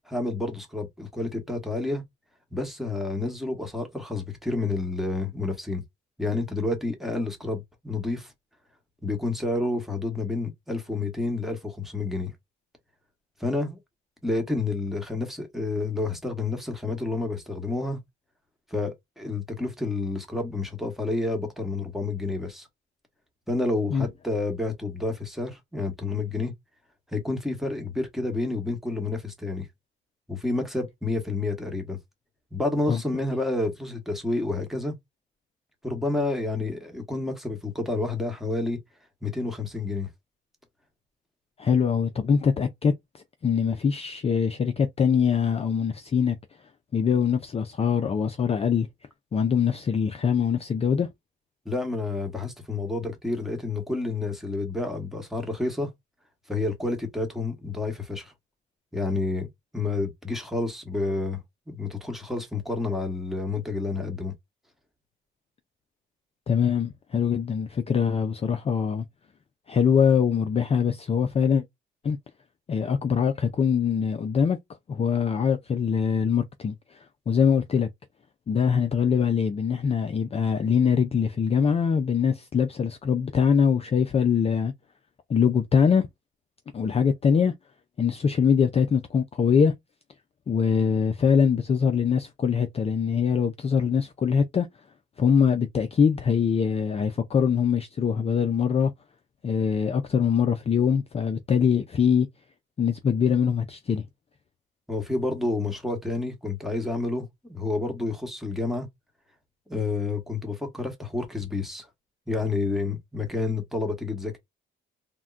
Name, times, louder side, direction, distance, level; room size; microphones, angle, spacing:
voice 1, 0.1-2.0 2.5-5.8 6.2-8.3 9.0-12.3 13.4-13.8 14.2-18.0 18.7-22.7 23.5-26.5 27.1-29.7 30.3-32.0 32.5-34.9 35.8-38.8 39.2-40.1 51.6-55.9 56.5-58.3 58.9-59.5 59.7-61.4 61.7-64.3 104.9-108.9 109.7-111.9 112.3-114.4, left 2 dB, ahead, 1.2 m, -29 dB
voice 2, 41.6-42.9 43.4-46.4 46.9-48.9 49.3-51.1 66.5-69.0 69.7-71.6 72.0-72.2 72.7-74.6 74.9-77.9 78.5-84.7 85.3-86.1 86.7-87.5 88.0-89.7 90.5-94.7 95.2-98.9 99.4-102.3 102.8-104.0, left 7 dB, 30° left, 0.4 m, -23 dB
3.5 x 2.1 x 2.4 m
cardioid pair, 90°, 20 cm